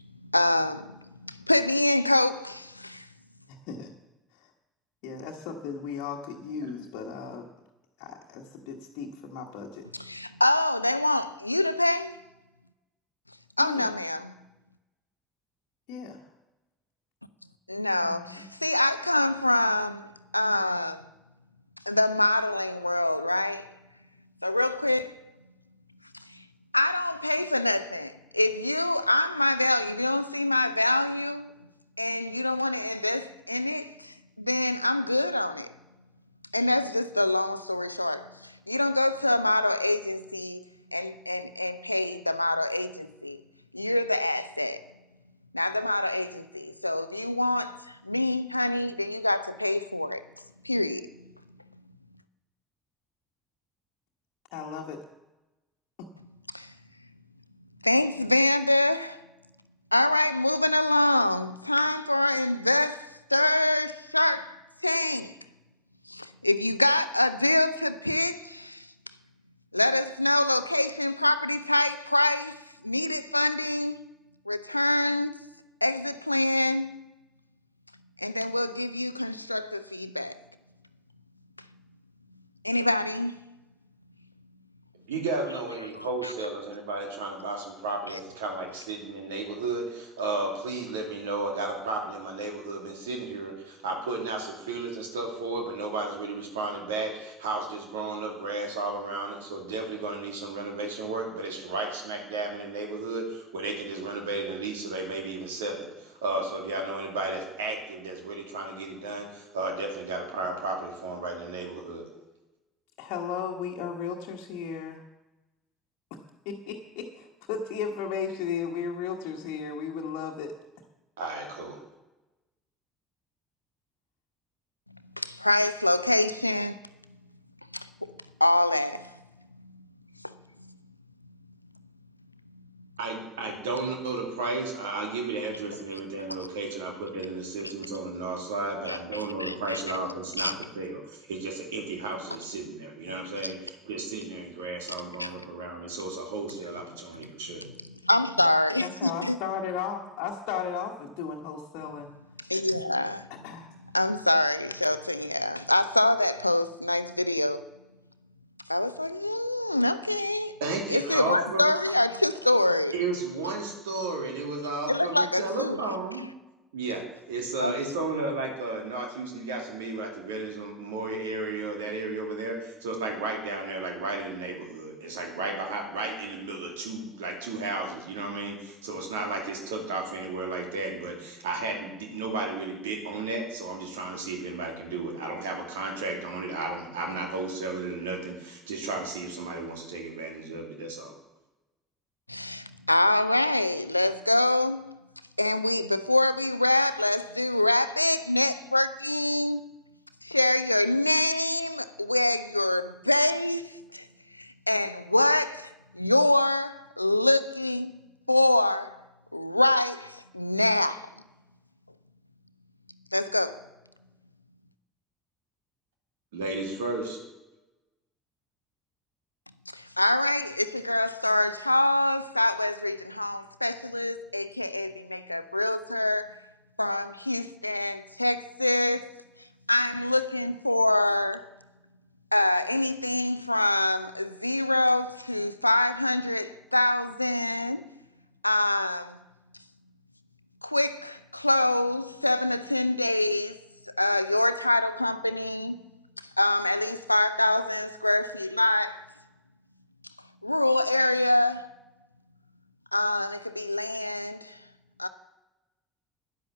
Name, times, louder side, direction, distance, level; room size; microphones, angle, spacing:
voice 1, 0.3-3.1 9.9-12.2 13.6-14.3 17.7-21.1 21.9-23.7 24.4-25.1 26.3-26.4 26.7-31.5 32.0-35.7 36.5-40.6 40.9-43.4 43.7-44.8 45.5-50.2 50.6-51.1 56.5-56.7 57.8-59.2 59.9-65.3 66.1-68.9 69.7-74.0 74.5-75.4 75.8-77.0 78.2-80.3 82.6-83.3 86.0-86.3 88.1-88.2 125.2-126.8 127.7-128.1 128.4-129.1 130.2-130.3 130.6-130.7 138.9-139.8 140.4-140.5 143.4-143.5 145.2-145.4 148.0-149.4 152.4-153.3 153.9-157.6 158.7-160.5 160.9-162.9 164.9-165.8 167.6-167.7 192.3-195.0 195.4-199.6 200.2-204.1 204.4-205.7 205.9-207.9 208.3-209.0 209.3-211.1 213.1-213.6 219.7-226.4 226.8-229.2 229.7-231.5 232.3-237.8 238.4-239.2 240.6-243.6 244.0-245.8 246.4-249.0 250.4-251.7 252.9-254.6 255.0-255.1, left 1 dB, 90° left, 0.4 m, -25 dB
voice 2, 3.5-3.9 4.4-4.5 5.0-7.5 8.0-9.9 13.6-13.9 15.9-16.2 18.0-18.4 54.5-55.0 113.0-115.0 116.4-120.5 148.8-152.1 153.4-153.7, left 7 dB, 60° left, 1.3 m, -35 dB
voice 3, 85.1-112.0 121.2-121.8 133.0-147.6 160.6-161.7 162.9-166.3 166.7-167.0 167.3-191.1 216.3-217.2, right 3 dB, 75° right, 2.5 m, -33 dB
10.5 x 10.5 x 7.1 m
figure-of-eight pair, 55°, 0 cm